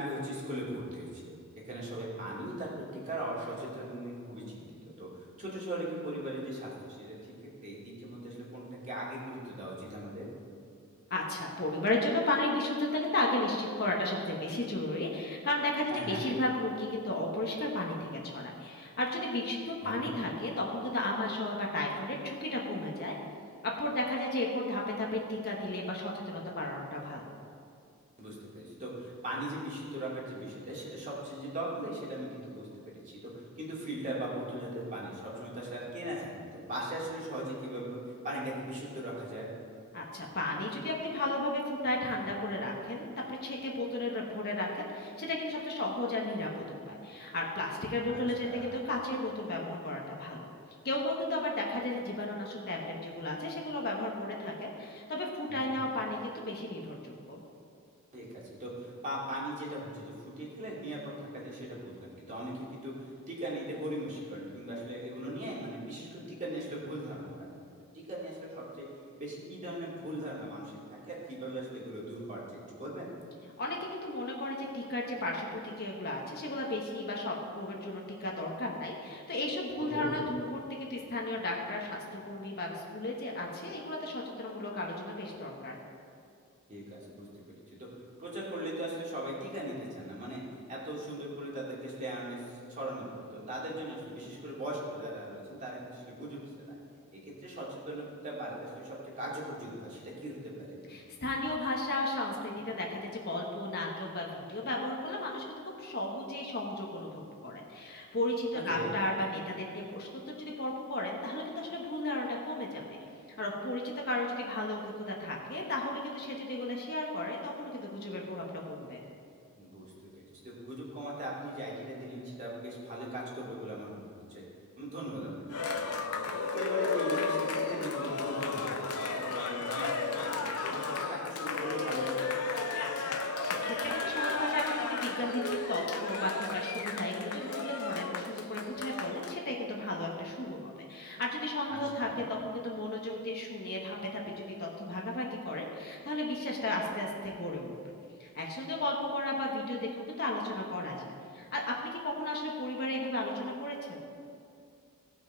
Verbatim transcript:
আমি হচ্ছে স্কুলে ভর্তি হয়েছি, এখানে সবাই পানি তারপর টিকার অসচেতন খুবই চিন্তিত। তো ছোট শহরে পরিবারের যে স্বাস্থ্য সেটা ঠিক রাখতে এই তিনটির মধ্যে আসলে কোনটাকে আগে গুরুত্ব দেওয়া উচিত আমাদের? আচ্ছা, পরিবারের জন্য পানির বিশুদ্ধতা কিন্তু আগে নিশ্চিত করাটা সবচেয়ে বেশি জরুরি। কারণ দেখা যায় যে হ্যাঁ, বেশিরভাগ রোগী কিন্তু অপরিষ্কার পানি থেকে ছড়ায়। আর যদি বিশুদ্ধ পানি থাকে তখন কিন্তু আমাশয় বা টাইফয়েডের ঝুঁকিটা কমে যায়। তারপর দেখা যায় যে এরপর ধাপে ধাপে টিকা দিলে বা সচেতনতা বাড়ানোটা ভালো। বুঝতে পেরেছি। তো পানি যে বিশুদ্ধ রাখার যে বিষয়টা সেটা সবচেয়ে যে দরকারি সেটা আমি কিন্তু বুঝতে পেরেছি। তো কিন্তু ফিল্টার বা বোতল জাতীয় পানি সবসময় তো আসলে আর কেনা যায় না। তো বাসায় আসলে সহজে কিভাবে পানিটাকে বিশুদ্ধ রাখা যায়? আচ্ছা, পানি যদি আপনি ভালোভাবে ফুটায় ঠান্ডা করে রাখেন, তারপরে ছেঁকে বোতলে রা ভরে রাখেন, সেটা কিন্তু সবচেয়ে সহজ আর নিরাপদ উপায়। আর প্লাস্টিকের বোতলের চাইতে কিন্তু কাঁচের বোতল ব্যবহার করাটা ভালো। কেউ, কেউ কিন্তু আবার দেখা যায় যে জীবাণুনাশক ট্যাবলেট যেগুলো আছে সেগুলো ব্যবহার করে থাকেন। তবে ফুটায় নেওয়া পানি কিন্তু বেশি নির্ভরযোগ্য। ঠিক আছে। তো পা পানি যেটা হচ্ছে যে ফুটিয়ে খেলে নিরাপদ থাকা যায় সেটা বুঝলাম। কিন্তু অনেকে কিন্তু টিকা নিতে গড়িমসি করে কিংবা আসলে এগুলো নিয়ে মানে বিশেষ করে টিকা নিয়ে আসলে ভুল ধারণা করে। তো টিকা নিয়ে আসলে সবচেয়ে বেশি কি ধরনের ভুল ধারণা মানুষের থাকে আর কিভাবে আসলে এগুলো দূর করা যায় একটু বলবেন? অনেকে কিন্তু মনে করে যে টিকার যে পার্শ্ব প্রতিক্রিয়াগুলো আছে সেগুলো বেশি বা সব রোগের জন্য টিকা দরকার নাই। তো এইসব ভুল ধারণা দূর করতে কিন্তু স্থানীয় ডাক্তার, স্বাস্থ্যকর্মী বা স্কুলে যে আছে এগুলোতে সচেতনমূলক আলোচনা বেশ দরকার। ঠিক আছে, বুঝতে পেরেছি। তো প্রচার করলে তো আসলে সবাই টিকা নিতে চান না। মানে এত সুন্দর করে তাদেরকে আসলে অ্যাওয়ারনেস ছড়ানো হয়। তো তাদের জন্য আসলে বিশেষ করে বয়স্ক যারা রয়েছে তারা কিন্তু আসলে বুঝে উঠতে না। এক্ষেত্রে সচেতনতা বাড়লে আসলে সবচেয়ে কার্যকর যে উপায় সেটা কি হতে পারে? স্থানীয় ভাষা ও সংস্কৃতিতে দেখা যায় যে গল্প, নাটক বা ভিডিও ব্যবহার করলে মানুষ কিন্তু খুব সহজেই সংযোগ অনুভব করেন। পরিচিত ওকে। ডাক্তার বা নেতাদেরকে প্রশ্নোত্তর যদি পর্ব করেন তাহলে কিন্তু আসলে ভুল ধারণাটা কমে যাবে। আর পরিচিত কারো যদি ভালো অভিজ্ঞতা থাকে তাহলে কিন্তু সে যদি এগুলো শেয়ার করে তখন কিন্তু গুজবের প্রভাবটা কমবে। বুঝতে পেরেছি। তো গুজব কমাতে আপনি যে আইডিয়াটা দিলেন সেটা বেশ ভালো কাজ করবে বলে আমার মনে হচ্ছে। উম, ধন্যবাদ আপনাকে। পরিবারের পরিবেশ শিক্ষার্থীদের জীবন সেক্ষেত্রে কিন্তু সহজ ভাষায় আপনি যদি বিজ্ঞান ভিত্তিক তথ্য বা কিংবা সুবিধা এগুলো যদি তুলে ধরেন, সুন্দর করে বুঝিয়ে বলেন, সেটাই কিন্তু ভালো একটা শুরু হবে। আর যদি সন্দেহ আচ্ছা। থাকে তখন কিন্তু মনোযোগ দিয়ে শুনে ধাপে ধাপে যদি তথ্য ভাগাভাগি করেন তাহলে বিশ্বাসটা আস্তে আস্তে গড়ে উঠবে। একসঙ্গে গল্প করা বা ভিডিও দেখেও কিন্তু আলোচনা করা যায়। আর আপনি কি কখনো আসলে পরিবারে এভাবে আলোচনা করেছেন?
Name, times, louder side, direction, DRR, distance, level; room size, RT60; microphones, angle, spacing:
voice 1, 0.0-7.3 7.6-10.3 15.9-16.2 19.8-20.1 28.2-38.0 38.2-39.5 48.1-48.7 55.5-55.8 58.1-67.5 67.9-68.9 69.2-70.8 71.0-73.1 79.8-80.2 86.7-87.9 88.2-90.4 90.7-96.8 97.1-100.8 108.5-108.9 119.6-124.4 124.7-126.2 126.5-130.3 130.7-132.3 141.7-142.2, right 1 dB, 35° right, -5 dB, 2.6 m, -39 dB
voice 2, 11.1-23.2 23.6-27.3 39.9-50.4 50.8-57.4 73.6-85.8 100.9-112.8 113.4-119.0 132.8-135.4 135.7-147.7 148.2-154.0, left 1 dB, 45° left, 0 dB, 1.2 m, -34 dB
Cheering, 125.5-139.4, left 4 dB, 85° left, 0.7 m, -33 dB
17.0 x 5.9 x 4.5 m, 2.4 s
head